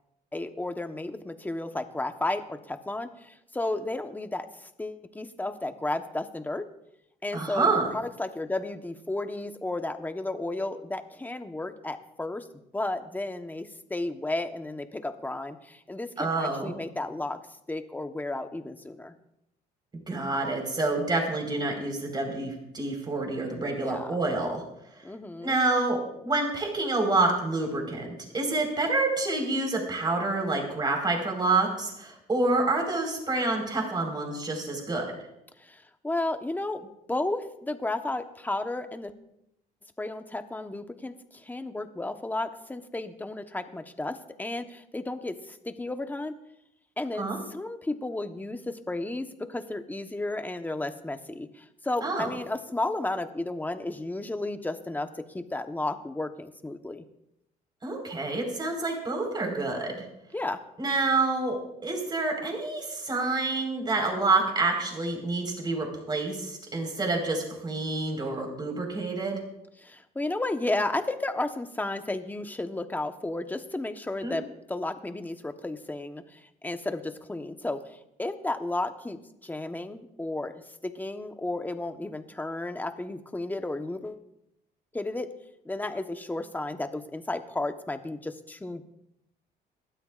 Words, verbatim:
or they're made with materials like graphite or Teflon. So they don't leave that sticky stuff that grabs dust and dirt. And so your Uh-huh. products like your W D forties or that regular oil that can work at first, but then they stay wet and then they pick up grime. And this can actually Oh, make that lock stick or wear out even sooner. got it. So definitely do not use the W D forty or the regular Yeah. oil. hmm Now, when picking a lock lubricant, is it better to use a powder like graphite for locks, or are those spray-on Teflon ones just as good? Well, you know, both the graphite powder and the spray on Teflon lubricants can work well for locks since they don't attract much dust and they don't get sticky over time. And then Huh? some people will use the sprays because they're easier and they're less messy. So, I mean, a Oh. small amount of either one is usually just enough to keep that lock working smoothly. Okay, it sounds like both are good. Yeah. Now, is there any sign that a lock actually needs to be replaced instead of just cleaned or lubricated? Well, you know what? Yeah, I think there are some signs that you should look out for just to make sure Hmm? that the lock maybe needs replacing instead of just clean. So, if that lock keeps jamming or sticking or it won't even turn after you've cleaned it or lubricated it, then that is a sure sign that those inside parts might be just too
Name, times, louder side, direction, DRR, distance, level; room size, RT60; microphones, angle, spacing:
voice 1, 0.3-6.6 7.2-12.5 12.7-17.4 17.7-19.1 23.8-24.1 25.0-25.6 35.6-39.1 40.0-46.3 47.0-57.0 60.3-60.6 69.8-80.5 80.8-84.2 84.9-85.3 85.6-88.8, left 2 dB, 10° left, 7 dB, 1.0 m, -33 dB
voice 2, 7.3-7.9 16.2-16.7 20.1-24.6 24.9-25.1 25.4-28.1 28.3-35.0 47.2-47.4 52.0-52.3 57.8-60.0 60.8-69.3 74.2-74.4, right 3 dB, 25° right, 2 dB, 4.5 m, -28 dB
26.5 x 12.5 x 2.5 m, 0.83 s
cardioid pair, 110°, 17 cm